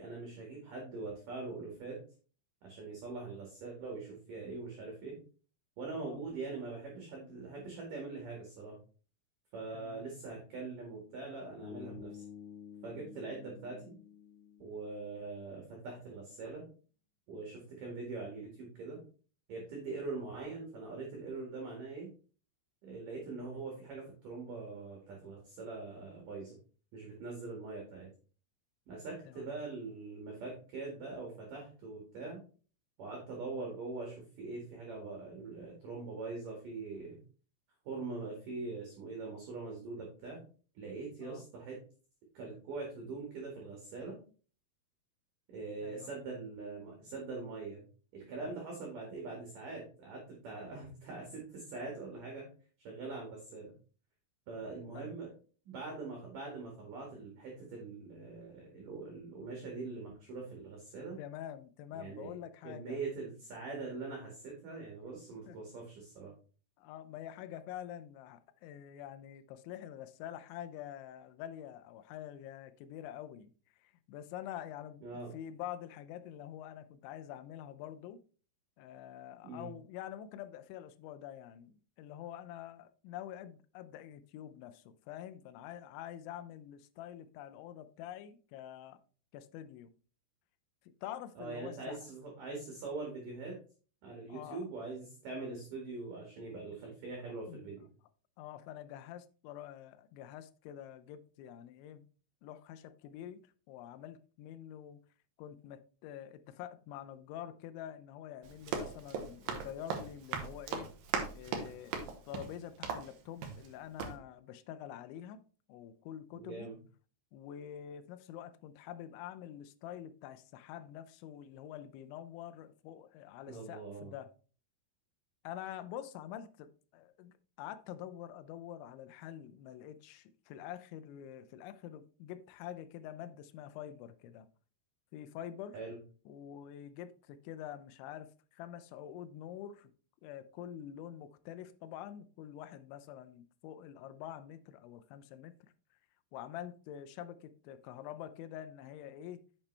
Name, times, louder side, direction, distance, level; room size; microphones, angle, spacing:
voice 1, 0.0-2.0 2.6-5.2 5.8-8.8 9.5-12.2 12.8-14.0 14.6-16.6 17.3-19.0 19.5-22.1 22.8-26.6 26.9-28.1 28.9-32.4 33.0-37.2 37.8-40.4 40.7-41.8 42.3-44.2 45.5-47.8 48.1-52.5 52.8-53.7 54.5-55.3 55.7-61.2 61.9-62.3 62.6-66.3 75.0-75.3 79.4-79.7 91.4-93.6 94.0-97.8 116.3-116.8 123.5-124.1 135.7-135.9, right 3 dB, 55° right, 2.8 m, -43 dB
voice 2, 9.7-10.1 29.3-29.5 41.2-41.5 45.8-46.1 54.9-55.1 61.2-63.0 65.5-65.6 66.8-73.5 73.8-75.0 75.3-78.2 78.8-89.0 89.3-89.9 91.0-92.0 94.3-94.7 97.2-97.7 98.4-102.1 102.4-105.0 105.4-110.9 111.3-112.0 112.3-115.4 115.7-116.7 117.3-124.3 125.4-134.5 135.1-135.8 136.3-139.9 140.2-145.5 146.3-149.4, left 11 dB, 85° left, 2.7 m, -46 dB
Bass guitar, 11.6-15.7, left 8 dB, 70° left, 2.7 m, -51 dB
Run, 108.4-113.7 114.0-114.2, right 6 dB, 80° right, 2.0 m, -39 dB
8.8 x 6.4 x 3.2 m
omnidirectional pair, 5.8 m